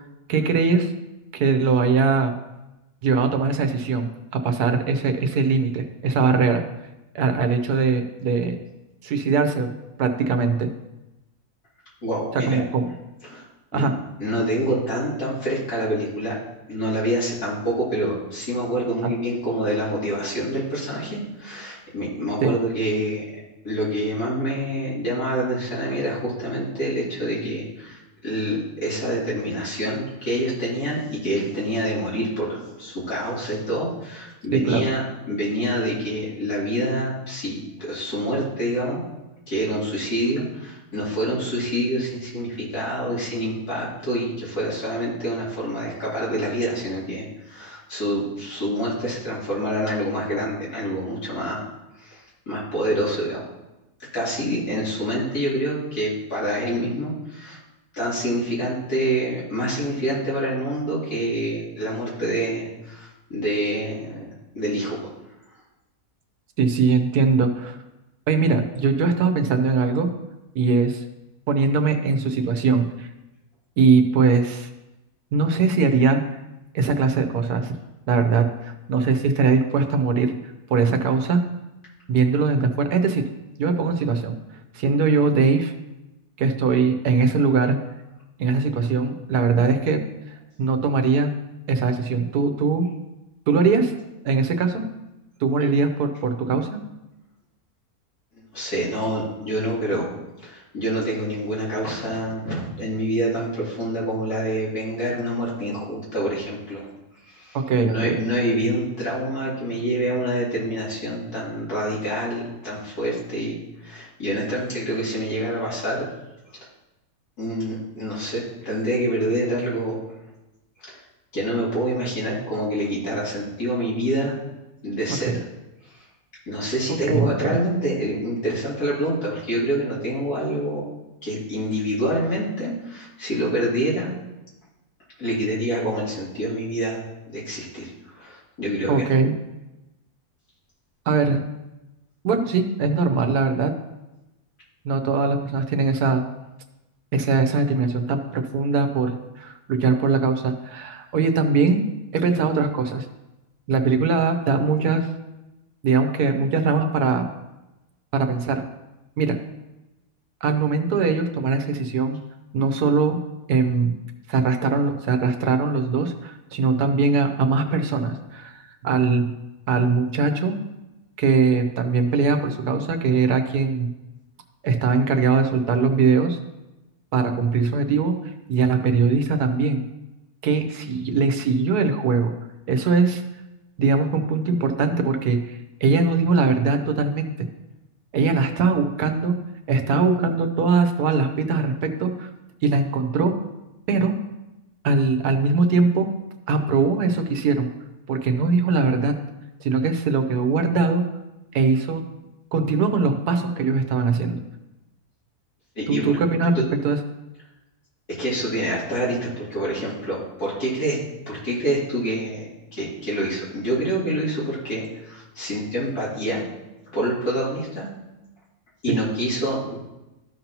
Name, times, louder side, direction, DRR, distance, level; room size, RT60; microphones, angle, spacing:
voice 1, 0.3-0.9 1.3-2.3 3.0-4.1 4.4-6.6 7.1-8.6 9.0-9.7 10.0-10.7 12.5-12.9 13.7-13.9 22.4-22.5 34.5-34.8 66.6-67.8 68.3-70.1 70.5-71.0 71.5-73.1 73.8-74.7 75.3-76.2 76.7-77.7 78.1-80.3 80.7-81.4 82.1-83.2 83.6-84.3 84.7-85.7 86.4-87.8 88.4-90.0 90.6-91.3 91.7-92.9 93.5-93.9 94.2-94.8 95.4-96.8 107.5-108.2 125.1-125.3 126.9-127.6 138.9-139.3 141.1-141.4 142.2-143.7 144.8-146.2 147.1-151.8 152.1-153.1 153.7-155.1 155.8-157.3 158.1-158.6 159.2-159.4 160.4-162.2 162.5-163.2 163.5-163.9 164.3-169.3 169.7-170.6 171.2-173.9 174.6-176.4 177.1-179.8 180.4-182.3 182.7-183.2 183.8-187.5 188.1-189.4 189.7-192.3 192.6-193.3 193.9-194.2 194.8-196.1 196.5-197.7 198.1-199.1 199.6-201.0 201.5-202.0 202.5-204.4 205.9-206.5 206.8-207.0 218.9-219.0, right 4 dB, 90° right, 6 dB, 1.4 m, -21 dB
voice 2, 12.0-12.6 13.3-13.5 13.7-13.9 14.2-16.3 16.7-23.2 23.6-35.0 35.3-39.0 39.5-51.6 52.0-53.4 54.1-57.6 57.9-64.1 64.5-65.0 98.5-100.1 100.4-106.9 107.2-116.1 116.5-116.7 117.4-120.0 120.9-121.0 121.3-124.4 124.8-125.3 126.5-130.8 131.2-134.1 135.2-139.1 205.8-206.1 208.2-211.0 211.3-216.4 216.9-217.9 218.8-219.8, right 1 dB, 80° left, -7 dB, 3.3 m, -26 dB
13.5 x 5.4 x 2.9 m, 0.99 s
omnidirectional pair, 1.6 m